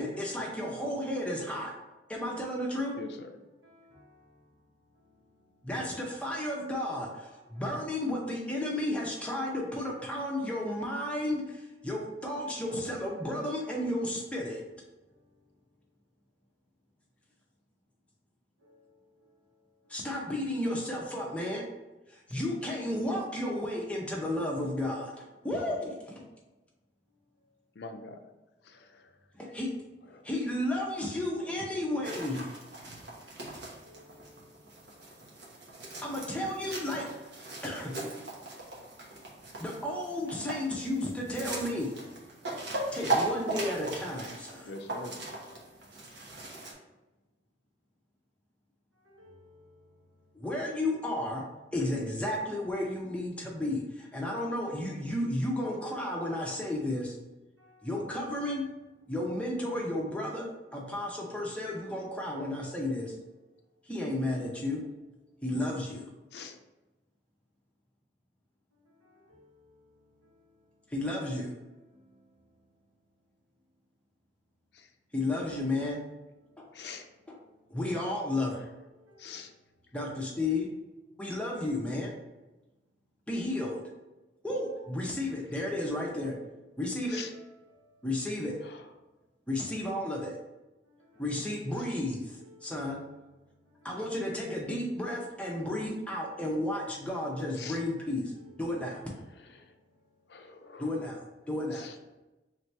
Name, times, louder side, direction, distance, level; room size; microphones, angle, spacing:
voice 1, 0.0-1.7 2.1-3.0 5.6-14.6 19.9-21.7 22.1-26.2 29.4-29.7 30.2-32.5 36.0-37.1 37.4-37.9 39.6-41.9 42.9-44.7 50.3-51.4 51.7-57.2 57.8-58.6 59.1-63.1 63.8-64.8 65.4-66.1 70.9-71.5 75.1-76.0 76.6-76.7 77.3-77.4 77.7-78.5 79.9-80.7 81.2-82.1 83.3-83.8 84.4-86.3 86.8-87.2 88.0-88.6 89.5-90.4 91.2-93.0 93.8-98.3 98.6-99.0 100.8-101.8, left 1 dB, 5° left, 0.7 m, -33 dB
voice 2, 3.0-3.3 27.8-28.2 28.7-28.9 44.7-45.1 66.3-66.6 74.7-74.9 76.7-77.0 79.2-79.5 87.1-87.3 88.6-88.8 97.6-97.8 99.5-99.6 100.3-100.9 101.7-101.9, left 4 dB, 60° left, 0.5 m, -43 dB
voice 3, 3.6-4.0 33.7-34.2 45.2-45.6 49.1-49.5 57.6-57.7 69.3-69.4 79.1-79.3 92.5-92.7, left 1 dB, 85° right, 1.2 m, -57 dB
sound 1, 32.0-46.7, right 2 dB, 65° right, 1.0 m, -38 dB
3.2 x 2.8 x 4.4 m
head